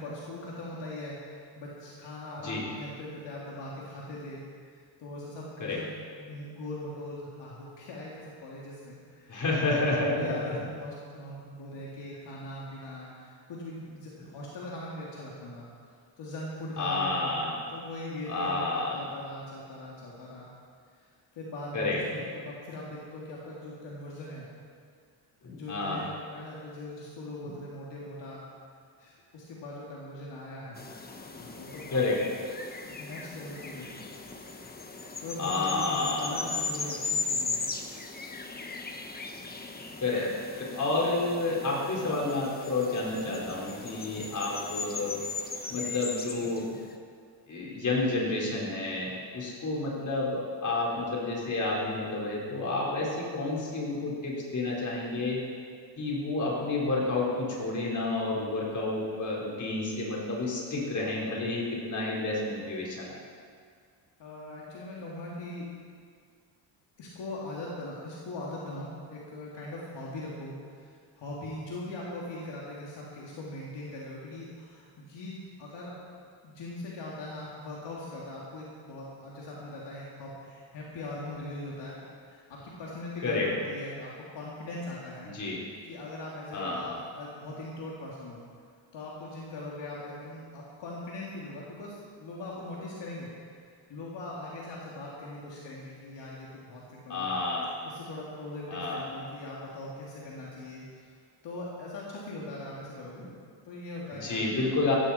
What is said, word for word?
और स्कूल खत्म होता ही है, बच खाना जी, आप घर पे तैयार दबा के खाते थे, तो ऐसा सब करेक्ट। मतलब उम, गोल-मटोल हाँ, होके आए थे सब कॉलेजेस में। तो वो भी याद है हॉस्ट अ, बोले कि खाना-पीना कुछ भी जैसे हॉस्टल का खाना मुझे अच्छा लगता था, तो जंक फूड खा लिया, आ, तो वही धीरे-धीरे आ, चलता रहा, चलता रहा, चलता रहा। फिर बाद में करेक्ट। जैसे अब अब फिर आप देख लो कि आपका जो कन्वर्ज़न है, जो इतने हाँ, अ, जो जिसको लोग बोलते थे मोटे-मोटा, उसके बाद जो कन्वर्ज़न आया है, तो भाई करेक्ट। नेक्स्ट लेवल की है। तो वो चीज़ मुझे अलग से आ, जो है अच्छी फील हुई। करेक्ट। और आखिरी सवाल मैं आपसे और जानना चाहता हूँ कि आप मतलब जो यंग जनरेशन है, उसको मतलब आप मतलब जैसे आप भी मतलब है, तो आप ऐसी कौन-सी उनको टिप्स देना चाहेंगे कि वो अपने वर्कआउट को छोड़े ना और वर्कआउट अ, रूटीन से मतलब वो स्टिक रहें, भले ही कितना ही लेस मोटिवेशन आए? अ, एक्चुअली मैं कहूँगा कि इसको आदत बना इसको आदत बनाओ, एक काइंड ऑफ हॉबी रखो। हॉबी जो भी आपको फ़ील कराता है कि सब कि इसको मेंटेन करके रखो, क्योंकि ये अगर जिम से क्या होता है, आप वर्कआउट से क्या होता है, आपको एक बहुत आप जैसे आपने बताया एक हॉब हैप्पी हार्मोन रिलीज़ होता है। आपकी पर्सनैलिटी डेवलप करेक्ट। होती है, आपको कॉन्फिडेंस आता है जी। कि अगर आप एज़ अ हाँ, आप अ, बहुत इंट्रोवर्ट पर्सन हो, तो आपको जिम करोगे, आप एकदम आपको कॉन्फिडेंट फ़ील होगा, बिकॉज़ लोग आपको नोटिस करेंगे। लोग आ आगे से आपसे बात करने की कोशिश करेंगे कि यार ये तो बहुत फिट बंदा है। हाँ, उससे थोड़ा क्लोज़र टिप्स हाँ, लेंगे कि आप बताओ कैसे करना चाहिए। तो ऐसा अच्छा फ़ील होता है अगर आप ऐसा करोगे। तो ये होता है जी, मेरा। बिल्कुल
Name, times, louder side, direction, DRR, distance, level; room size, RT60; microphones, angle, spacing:
voice 1, 0.0-4.4 4.7-9.4 9.7-15.7 16.2-17.4 17.7-20.5 21.4-24.5 25.5-28.4 29.0-30.8 31.4-32.0 33.0-34.2 35.2-37.6 64.2-65.7 67.0-75.9 76.4-82.0 82.2-85.3 85.8-88.4 88.9-97.4 97.8-101.1 101.4-103.2 103.6-104.4, left 1 dB, 70° left, -5 dB, 2.8 m, -41 dB
voice 2, 9.3-10.3 16.8-17.5 18.3-19.0 21.7-22.2 25.4-26.0 31.9-32.2 35.4-36.5 40.0-40.3 40.6-45.2 45.7-46.8 47.5-55.4 56.0-63.2 83.2-83.5 85.3-85.6 86.5-87.0 97.1-97.7 98.7-99.0 103.2-103.3 104.2-105.0, left 2 dB, 40° left, -4 dB, 4.8 m, -30 dB
sound 1, 30.8-46.9, left 4 dB, 20° left, 1.2 m, -38 dB
16.0 x 15.5 x 4.5 m, 2.1 s
cardioid pair, 120°, 44 cm